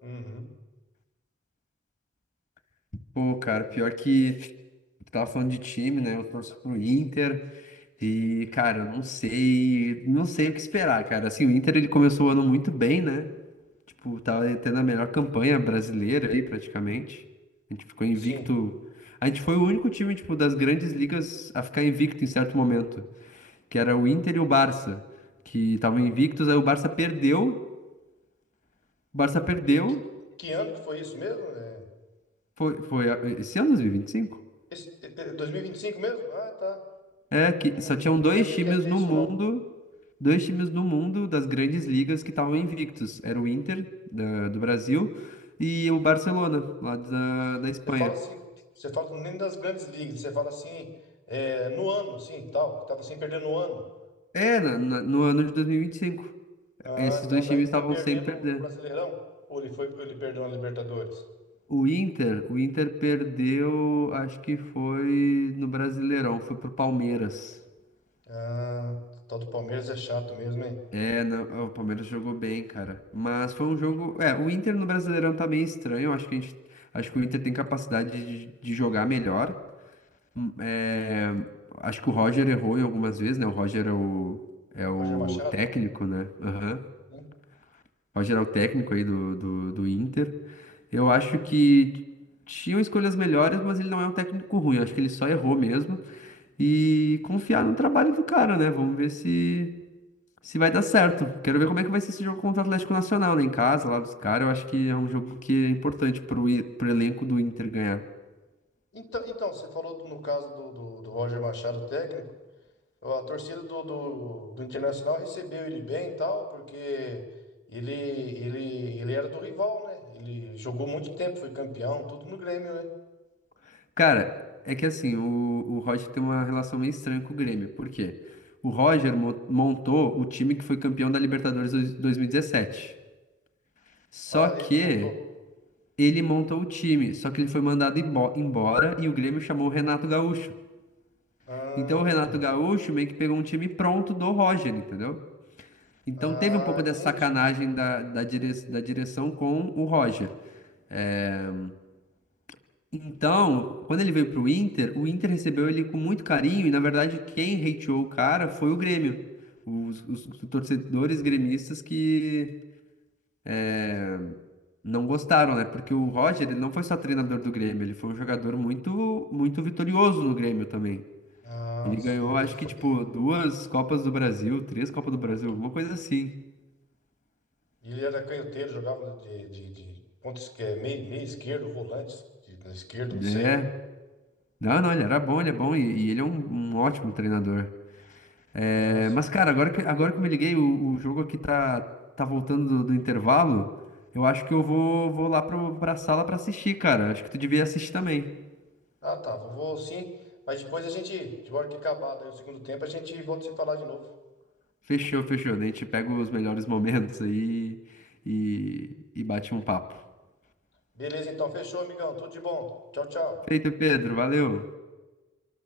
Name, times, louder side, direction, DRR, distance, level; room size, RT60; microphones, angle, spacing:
voice 1, 0.0-0.5 18.2-18.4 29.7-29.8 30.4-31.8 34.7-36.8 37.7-39.3 47.9-48.4 48.8-50.9 51.3-53.8 56.8-59.1 59.5-61.2 68.3-69.0 69.3-70.8 85.0-85.5 87.1-87.2 108.9-112.2 113.0-117.2 117.7-122.9 134.3-135.1 141.5-142.3 146.2-147.4 171.4-172.9 175.1-175.6 177.8-182.2 182.5-183.6 188.7-189.1 199.0-200.1 200.5-204.1 210.9-212.7 212.9-213.4, left 2 dB, 70° left, 6 dB, 3.4 m, -33 dB
voice 2, 3.2-4.4 5.1-7.4 8.0-13.3 14.0-17.2 18.0-18.7 19.2-22.9 23.7-25.0 25.5-27.6 29.1-30.0 32.6-34.3 37.3-39.6 40.2-43.9 44.1-48.1 54.3-56.3 57.0-58.6 61.7-67.5 70.9-76.5 76.9-79.6 80.4-81.4 81.8-84.4 84.7-86.8 88.1-90.3 90.9-92.0 92.5-99.7 100.4-108.0 124.0-124.3 124.6-128.1 128.6-132.9 134.1-135.1 136.0-140.5 141.8-145.2 146.1-150.3 150.9-151.7 152.9-159.2 159.7-160.2 160.5-162.5 163.5-164.3 164.8-171.0 171.8-176.3 183.1-183.7 184.6-187.7 188.5-191.8 192.2-193.7 194.1-198.3 204.9-207.8 208.3-208.9 209.2-209.8 213.5-214.6, left 1 dB, 45° left, 11 dB, 1.4 m, -25 dB
25.0 x 25.0 x 7.4 m, 1.2 s
head